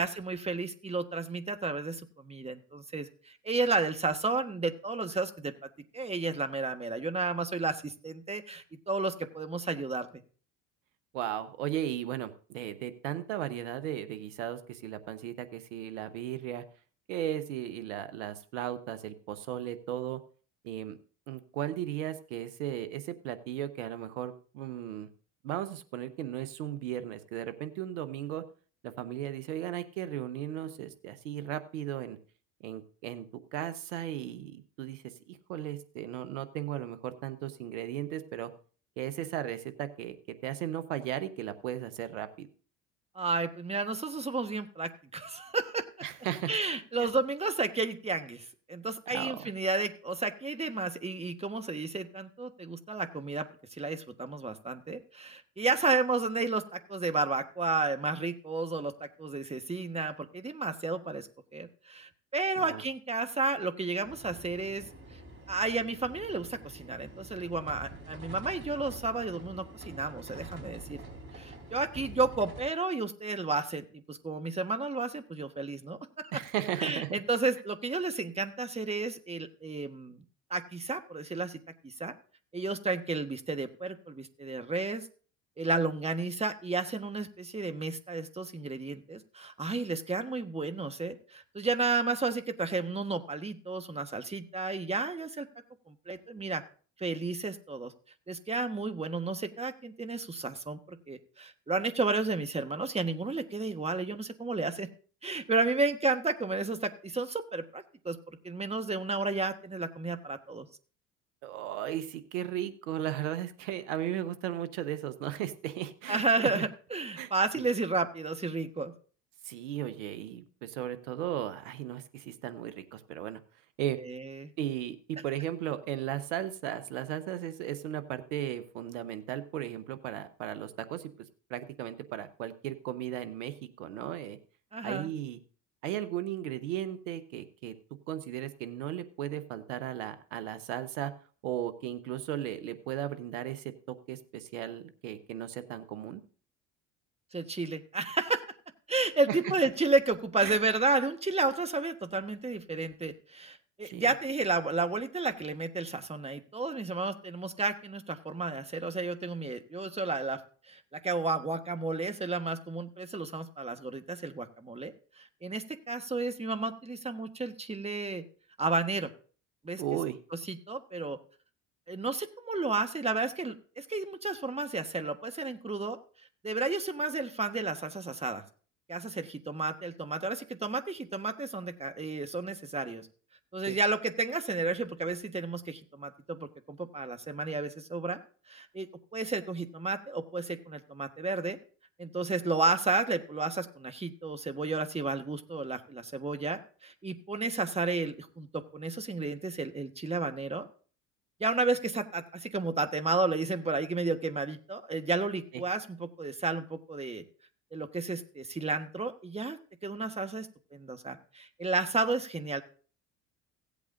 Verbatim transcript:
hace muy feliz y lo transmite a través de su comida. Entonces, ella es la del sazón, de todos los deseos que te platiqué, ella es la mera mera. Yo nada más soy la asistente y todos los que podemos ayudarte. Guau. Oye, y bueno, de de tanta variedad de de guisados, que si la pancita, que si la birria, que si la las flautas, el pozole, todo, em, mm, ¿cuál dirías que ese ese platillo que a lo mejor, mm, vamos a suponer que no es un viernes, que de repente un domingo la familia dice: "Oigan, hay que reunirnos, este, así rápido en en en tu casa", y tú dices: "Híjole, este, no no tengo a lo mejor tantos ingredientes", pero que es esa receta que que te hace no fallar y que la puedes hacer rápido. Ay, pues mira, nosotros somos bien prácticos. Los domingos aquí hay tianguis, entonces hay Ah, oh. infinidad de o sea, aquí hay demas y y, ¿cómo se dice? Tanto te gusta la comida, porque sí la disfrutamos bastante, y ya sabemos dónde hay los tacos de barbacoa más ricos, o los tacos de cecina, porque hay demasiado para escoger. Pero aquí Claro. en casa lo que llegamos a hacer es ay, a mi familia le gusta cocinar, entonces le digo a ma a mi mamá y yo los sábados y domingos no cocinamos, eh, déjame decirte. Yo aquí yo coopero y ustedes lo hacen, y pues como mis hermanos lo hacen, pues yo feliz, ¿no? Entonces, lo que ellos les encanta hacer es el, em, taquiza, por decirlo así, taquiza. Ellos traen que el bistec de puerco, el bistec de res, eh, la longaniza, y hacen una especie de mezcla de estos ingredientes. Ay, les quedan muy buenos, ¿eh? Pues ya nada más ahora sí que trajeron unos nopalitos, una salsita y ya, ya es el taco completo, y mira, felices todos. Les queda muy bueno, no sé, cada quien tiene su sazón, porque lo han hecho varios de mis hermanos y a ninguno le queda igual, ¿eh? Yo no sé cómo le hacen, pero a mí me encanta comer esos tacos y son superprácticos, porque en menos de una hora ya tienes la comida para todos. Ay, sí, qué rico. La verdad es que a mí me gustan mucho de esos, ¿no? Este Fáciles y rápidos y ricos. Sí, oye, y pues, sobre todo, ay, no, es que sí están muy ricos, pero bueno. Eh, Eh. y y, por ejemplo, en las salsas, las salsas es es una parte fundamental, por ejemplo, para para los tacos y, pues, prácticamente para cualquier comida en México, ¿no? Eh, Ajá. ¿hay hay algún ingrediente que que tú consideres que no le puede faltar a la a la salsa, o que incluso le le pueda brindar ese toque especial que que no sea tan común? El chile. El tipo de chile que ocupas, de verdad, de un chile a otro sabe totalmente diferente. Eh, ya Sí. te dije, la abue la abuelita es la que le mete el sazón ahí. Todos mis hermanos tenemos cada quien nuestra forma de hacer, o sea, yo tengo mi yo soy la la la que hago gua guacamole, soy la más común, pero ese lo usamos para las gorditas, el guacamole. En este caso es mi mamá utiliza mucho el chile habanero, ves que es Uy. picosito, pero, eh, no sé cómo lo hace, la verdad es que l es que hay muchas formas de hacerlo, puede ser en crudo. De verdad, yo soy más del fan de las salsas asadas, que asas el jitomate, el tomate, ahora sí que tomate y jitomate son de ca eh, son necesarios. Entonces, Sí. ya lo que tengas en el refri, porque a veces sí tenemos que jitomatito, porque compro para la semana y a veces sobra, eh, o puede ser con jitomate o puede ser con el tomate verde. Entonces, lo asas, le lo asas con ajito o cebolla, ahora sí va al gusto la la cebolla, y pones a asar el junto con esos ingredientes el el chile habanero. Ya una vez que está ta así como tatemado, le dicen por ahí que medio quemadito, eh, ya lo Sí. licúas, un poco de sal, un poco de de lo que es, este, cilantro, y ya te queda una salsa estupenda, o sea, el asado es genial.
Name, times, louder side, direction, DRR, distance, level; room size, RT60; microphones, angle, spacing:
voice 1, 0.0-5.5 5.9-10.1 43.1-45.8 46.5-53.4 53.7-61.3 61.5-65.2 65.5-71.0 71.3-76.3 76.8-80.2 80.5-82.1 82.5-85.1 85.6-95.5 95.9-96.6 97.0-97.9 98.3-104.9 105.2-108.2 108.4-110.7 116.1-118.9 124.1-124.5 134.7-135.1 147.3-148.4 148.9-160.4 160.7-168.2 168.6-169.1 169.6-169.8 170.5-171.2 171.9-176.0 176.4-178.4 178.9-183.1 183.5-188.2 188.5-188.9 189.1-191.6 192.0-200.7 201.4-207.2 207.7-212.6, right 3 dB, 15° right, 9 dB, 1.3 m, -32 dB
voice 2, 11.1-16.6 17.1-20.2 20.6-21.0 21.3-25.1 25.4-28.4 28.8-32.2 32.6-33.3 33.5-38.5 39.0-42.5 46.0-46.5 47.0-47.1 49.1-49.5 62.6-62.8 76.3-77.1 111.4-116.6 117.2-117.3 117.5-117.6 119.4-123.4 123.8-124.0 124.6-131.1 131.5-134.4 134.8-135.4 135.8-137.7 138.1-141.1 141.4-146.2 149.3-149.4 150.4-150.6 153.8-154.1 169.8-170.2 183.7-183.8, right 12 dB, 80° right, 12 dB, 1.1 m, -36 dB
sound 1, 64.0-72.6, right 2 dB, 35° right, 3.7 m, -47 dB
17.0 x 8.3 x 2.6 m, 0.40 s
hypercardioid pair, 70°, 36 cm